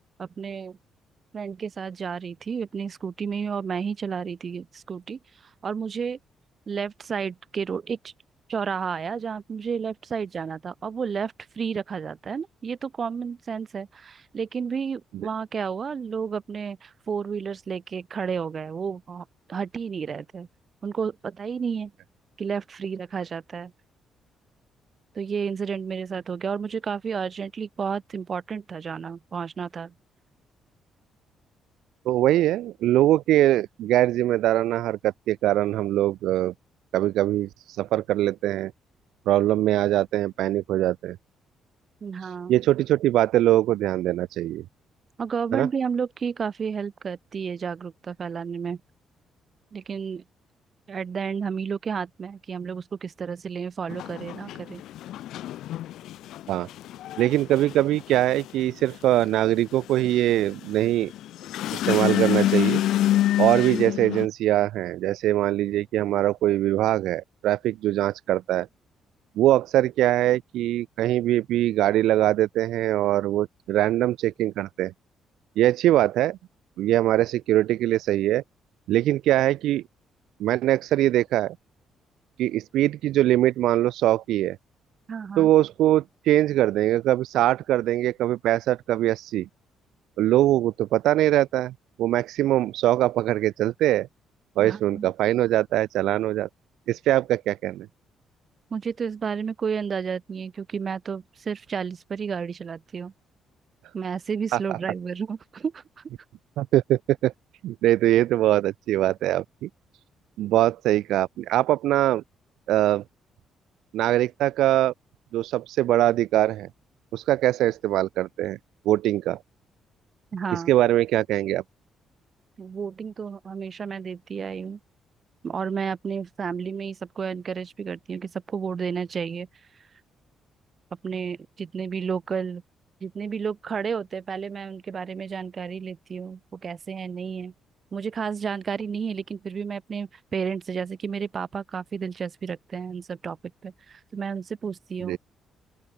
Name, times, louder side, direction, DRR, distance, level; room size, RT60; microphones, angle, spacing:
voice 1, 0.2-0.8 1.3-5.2 5.6-6.2 6.7-8.1 8.5-20.5 20.8-21.9 22.4-23.7 25.2-29.9 42.0-42.6 45.2-48.8 49.7-50.2 50.9-54.8 85.1-85.5 94.6-95.1 98.7-103.1 103.9-106.0 120.3-120.7 122.6-124.8 125.4-129.5 131.0-132.6 133.0-137.5 137.9-143.4 143.6-145.2, right 6 dB, 45° right, 1.7 m, -31 dB
voice 2, 32.1-36.5 36.9-38.7 39.3-41.2 42.5-44.6 45.5-45.7 56.5-56.7 57.2-61.1 61.7-62.8 63.4-68.7 69.4-74.9 75.6-76.4 76.8-78.4 78.9-79.8 80.4-81.6 82.4-84.6 85.4-89.5 90.2-91.7 92.0-94.1 94.6-96.5 96.9-97.9 104.5-104.8 106.6-107.3 107.6-109.7 110.4-112.2 112.7-113.0 113.9-114.9 115.3-116.7 117.1-118.6 118.9-119.4 120.5-121.6 145.0-145.2, right 14 dB, 85° right, 0.3 m, -22 dB
sound 1, 53.9-64.3, left 13 dB, 80° left, 0.9 m, -27 dB
open air
cardioid pair, 90°, 0 cm